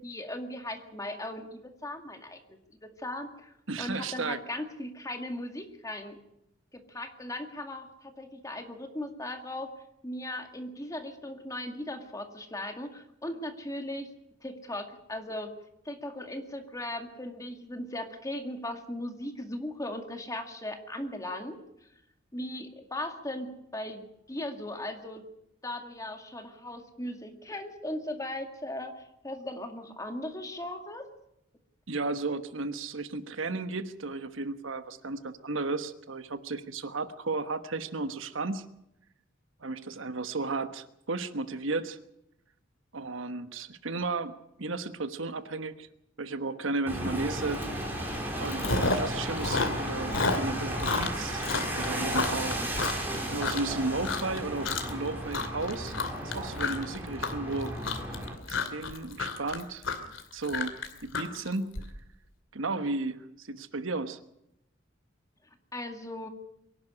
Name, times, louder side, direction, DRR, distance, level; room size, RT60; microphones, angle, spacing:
voice 1, 0.0-2.4 2.8-6.2 6.7-9.7 10.0-14.1 14.4-15.5 15.8-21.6 22.3-25.3 25.6-31.1 65.7-66.3, left 1 dB, 15° left, 5 dB, 2.1 m, -38 dB
voice 2, 3.7-4.4 31.9-38.6 39.6-42.0 42.9-45.9 46.2-47.6 48.4-51.5 51.7-52.7 53.3-57.7 58.5-59.8 60.3-61.7 62.5-64.2, right 3 dB, 75° right, 10 dB, 1.2 m, -34 dB
sound 1, 46.9-58.3, right 1 dB, 10° right, 4.9 m, -34 dB
Chewing mastication, 47.6-47.8 48.1-49.1 49.4-53.7 54.0-54.4 54.6-55.0 55.3-61.8, left 4 dB, 75° left, 2.5 m, -31 dB
23.5 x 11.5 x 9.8 m, 0.82 s
head